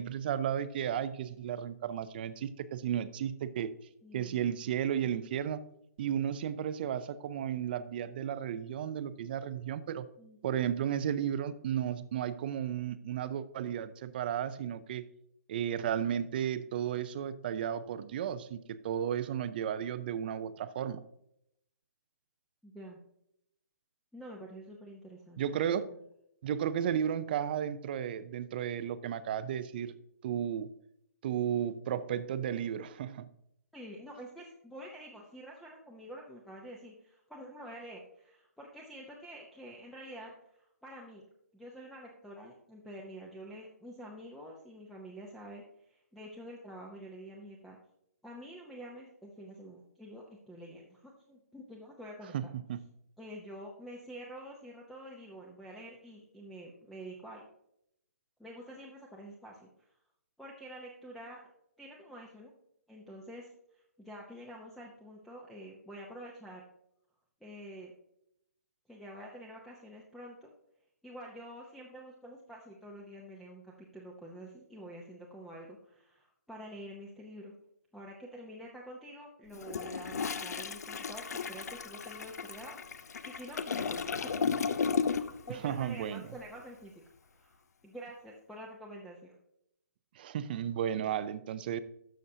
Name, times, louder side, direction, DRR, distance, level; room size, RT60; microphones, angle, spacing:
voice 1, 0.0-3.7 4.1-5.6 6.0-10.1 10.4-15.1 15.5-21.0 25.4-25.9 26.4-29.9 30.2-30.7 31.2-33.3 52.3-52.4 52.7-52.8 85.6-86.2 90.2-91.8, right 9 dB, 35° right, 14 dB, 0.5 m, -33 dB
voice 2, 4.0-4.4 10.2-10.4 22.6-23.0 24.1-25.4 25.9-26.0 33.7-41.2 41.5-47.8 48.2-52.5 53.2-57.4 58.4-59.7 60.4-61.4 61.8-62.5 62.9-66.6 67.4-67.9 68.9-70.5 71.0-77.5 77.9-84.3 85.5-86.9 87.2-89.4, equal, ahead, -2 dB, 0.7 m, -48 dB
Toilet flush, 79.5-85.5 85.8-86.0, left 5 dB, 70° left, 0.7 m, -34 dB
12.5 x 6.4 x 2.7 m, 0.77 s
hypercardioid pair, 160°, 9 cm